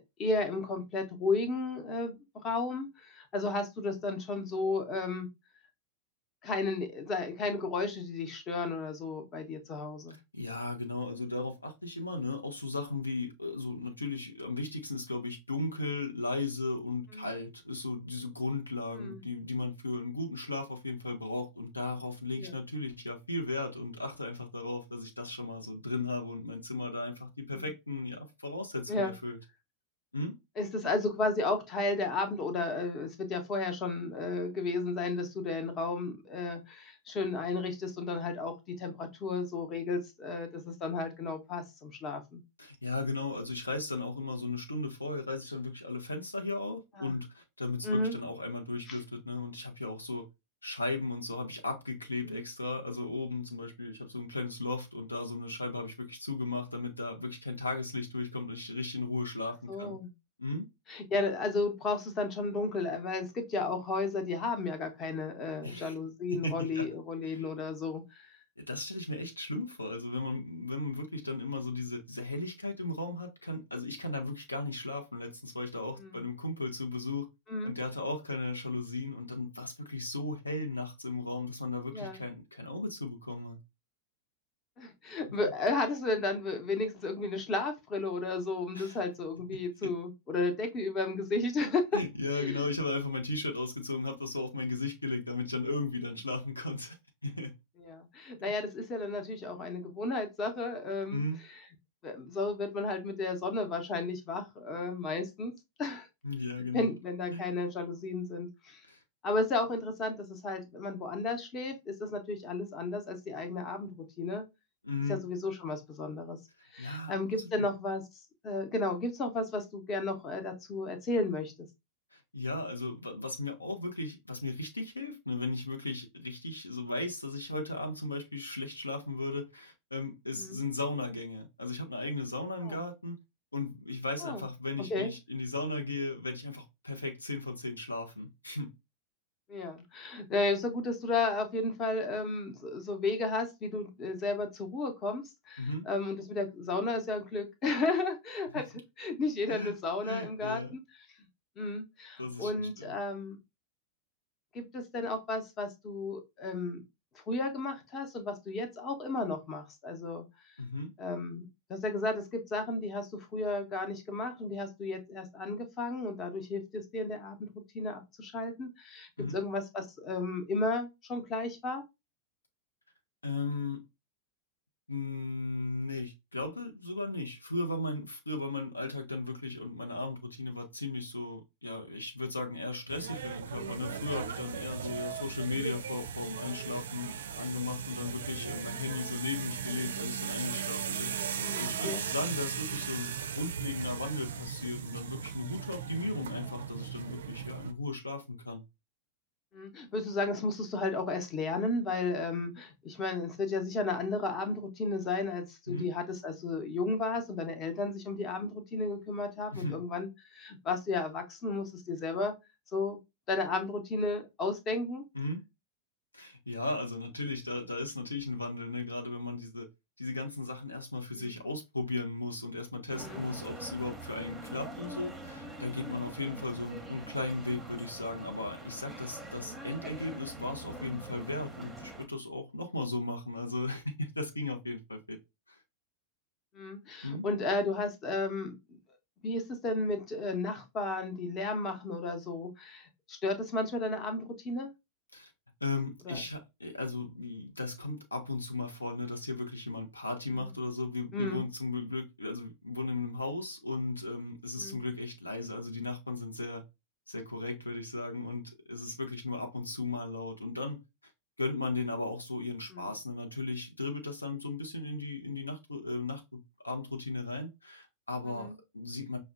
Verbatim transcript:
Eher im komplett ruhigen, äh, Raum? Also, hast du das dann schon so, ähm keine ne sei keine Geräusche, die dich stören oder so bei dir zu Hause? Ja, genau, also darauf achte ich immer, ne? Auch so Sachen wie äh, so natürlich am wichtigsten ist, glaube ich, dunkel, leise und Mhm. kalt ist so diese Grundlagen, Mhm. die die man für 'n guten Schlaf auf jeden Fall braucht. Und darauf lege ich Ja. natürlich, ja, viel Wert und achte einfach darauf, dass ich das schon mal so drin habe und mein Zimmer da einfach die Mhm. perfekten, ja, Voraussetzungen Ja. erfüllt. Mhm. Ist das also quasi auch Teil der Abend oder, äh, es wird ja vorher schon, äh, gewesen sein, dass du den Raum, äh, schön einrichtest und dann halt auch die Temperatur so regelst, äh, dass es dann halt genau passt zum Schlafen? Ja, genau. Also, ich reiße dann auch immer so 'ne Stunde vorher reiße ich dann wirklich alle Fenster hier auf Ah. und damit's wirklich Mhm. dann auch einmal durchlüftet, ne? Und ich habe hier auch so Scheiben und so habe ich abgeklebt Mhm. extra. Also, oben zum Beispiel ich habe so 'n kleines Loft und da so 'ne Scheibe habe ich wirklich zugemacht, damit da wirklich kein Tageslicht durchkommt und ich richtig in Ruhe Ach schlafen kann. so. Mhm. Ja, d also, du brauchst es dann schon dunkel, äh, weil es gibt ja auch Häuser, die haben ja gar keine, äh, Jalousien, Rolli Ja. Rollläden oder so. Ja, das stelle ich mir echt schlimm vor. Also, wenn man wenn man wirklich dann immer so diese diese Helligkeit im Raum hat, kann also, ich kann da wirklich gar nicht schlafen. Letztens war ich da auch bei Mhm. 'nem Kumpel zu Besuch und Mhm. der hatte auch keine Jalousien und dann war's wirklich so hell nachts im Raum, dass man da wirklich Ja. kein kein Auge zu bekommen hat. W äh, hattest du denn dann we wenigstens irgendwie 'ne Schlafbrille oder so, um das halt so irgendwie zu oder 'ne Decke überm Gesicht? Ja, genau, ich habe einfach mein T-Shirt ausgezogen, habe das so auf mein Gesicht gelegt, damit ich dann irgendwie dann schlafen konnte. Ja. Na ja, das ist ja dann natürlich auch eine Gewohnheitssache. Ähm, Mhm. äh, so wird man halt mit der Sonne wahrscheinlich wach, äh, meistens, Ja, genau. wenn wenn da keine Jalousien sind. Aber ist ja auch interessant, dass es halt wenn man woanders schläft, ist das natürlich alles anders als die eigene Abendroutine. Ist ja Mhm. sowieso schon was Besonderes. Ja, Ähm, gibt's denn absolut. noch was äh, genau, gibt's noch was, was du gern noch, äh, dazu erzählen möchtest? Ja, also, wa was mir auch wirklich was mir richtig hilft, ne, wenn ich wirklich richtig so weiß, dass ich heute Abend zum Beispiel schlecht schlafen würde, ähm, es Mhm. sind Saunagänge. Also, ich habe 'ne eigene Sauna im Ah. Garten und ich weiß Ah, einfach, wenn ich wenn okay. ich in die Sauna gehe, werde ich einfach perfekt zehn von zehn schlafen. Ja. Äh, ist ja gut, dass du da auf jeden Fall, ähm, so so Wege hast, wie du, äh, selber zur Ruhe kommst. Mhm. Ähm, und das mit der Sauna ist ja 'n Glück. Hat nicht jeder 'ne Sauna im Ja. Garten. Mhm. Das ist schon Und, schön. ähm gibt es denn auch was, was du, ähm, früher gemacht hast und was du jetzt auch immer noch machst? Also, Mhm. ähm, du hast ja gesagt, es gibt Sachen, die hast du früher gar nicht gemacht und die hast du jetzt erst angefangen und dadurch hilft es dir in der Abendroutine abzuschalten. Gibt's Mhm. irgendwas, was, ähm, immer schon gleich war? Ähm Hm, ne, ich glaube sogar nicht. Früher war mein früher war mein Alltag dann wirklich und meine Abendroutine war ziemlich so ja, ich würde sagen, eher stressig für den Körper, ne? Früher habe ich dann eher so Social Media vor vorm Einschlafen angemacht und dann wirklich, äh, mein Handy so neben mich gelegt, als ich dann eingeschlafen bin. Und ich würde Okay. sagen, da ist wirklich so 'n grundlegender Wandel passiert und dann wirklich 'ne gute Optimierung einfach, dass ich dann wirklich, ja, in Ruhe schlafen kann. Mhm. Würdest du sagen, das musstest du halt auch erst lernen? Weil, ähm, ich meine, es wird ja sicher 'ne andere Abendroutine sein, als du Mhm. die hattest, als du jung warst und deine Eltern sich um die Abendroutine gekümmert haben. Und irgendwann warst du ja erwachsen und musstest dir selber so deine Abendroutine ausdenken. Mhm. Ja, also natürlich, da da ist natürlich 'n Wandel, ne, grade wenn man diese diese ganzen Sachen erst mal für sich Mhm. ausprobieren muss und erst mal testen muss, ob's überhaupt für einen klappt und so. Da geht man auf jeden Fall so 'n 'n kleinen Weg, würde ich sagen. Aber ich sage, das das Endergebnis war's auf jeden Fall wert und ich würde das auch noch mal so machen. Also, das ging auf jeden Fall fit. Mhm. Mhm. Und, äh, du hast, ähm wie ist es denn mit, äh, Nachbarn, die Lärm machen oder so? Stört das manchmal deine Abendroutine? Ähm, Oder ich ha äh, also, j das kommt ab und zu mal vor, ne, dass hier wirklich jemand Party Mhm. macht oder so. Wir wir Mhm. wohnen zum Gl Glück also, wir wohnen in 'nem Haus und, ähm, es ist zum Mhm. Glück echt leise. Also, die Nachbarn sind sehr, sehr korrekt, würde ich sagen. Und es ist wirklich nur ab und zu mal laut. Und dann gönnt man denen aber auch so ihren Mhm. Spaß, ne? Natürlich dribbelt das dann so 'n bisschen in die in die Nachtru äh, Nacht Abendroutine rein, aber Mhm. sieht man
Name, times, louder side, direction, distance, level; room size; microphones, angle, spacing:
voice 1, 0.0-2.2 2.4-5.3 6.4-10.2 17.1-17.3 18.9-19.2 22.4-22.5 27.5-27.7 28.9-29.1 30.6-42.4 47.0-47.1 47.8-48.2 48.9-49.0 52.2-52.4 59.7-60.1 60.9-68.3 76.0-76.2 77.5-77.7 81.9-82.2 84.8-91.8 92.4-92.6 97.8-101.2 102.0-105.5 105.8-106.1 106.7-108.8 109.2-114.4 115.1-116.4 116.7-118.0 118.4-121.5 130.3-130.6 132.6-132.8 134.2-134.4 134.9-135.1 139.5-150.8 151.6-153.4 154.5-156.8 157.3-160.2 161.0-171.8 185.5-185.8 189.7-189.9 191.4-192.0 199.5-212.4 212.7-213.0 213.3-215.0 221.2-221.4 223.0-223.3 236.5-238.8 239.2-244.7 246.1-246.2 250.3-250.5 251.1-251.4 254.6-254.8 262.7-262.9 268.2-268.5, left 3 dB, 30° left, 0.8 m, -33 dB
voice 2, 10.1-29.4 30.1-30.4 42.6-50.2 50.6-60.0 60.4-60.7 65.6-65.9 66.3-66.9 67.2-67.5 68.6-77.3 77.6-83.6 85.3-85.4 88.7-89.0 91.9-97.0 97.2-97.5 101.1-101.4 106.2-106.9 107.3-107.5 108.9-109.0 114.8-115.2 116.8-117.1 117.4-117.7 122.1-133.2 133.5-138.7 145.6-145.9 149.5-149.7 150.0-150.7 152.2-152.9 160.6-160.9 169.2-169.4 173.2-173.8 174.9-198.6 205.7-205.9 209.5-209.8 215.1-215.4 216.1-219.6 220.0-235.2 235.5-235.6 237.0-237.3 245.1-245.3 245.6-256.6 257.1-258.4 258.7-260.8 261.4-269.2, left 3 dB, 80° left, 0.5 m, -36 dB
sound 1, 182.9-197.7, right 8 dB, 65° right, 0.4 m, -38 dB
sound 2, 222.9-232.1, right 1 dB, 5° right, 0.7 m, -44 dB
5.7 x 2.1 x 2.5 m
figure-of-eight pair, 90°, 0 cm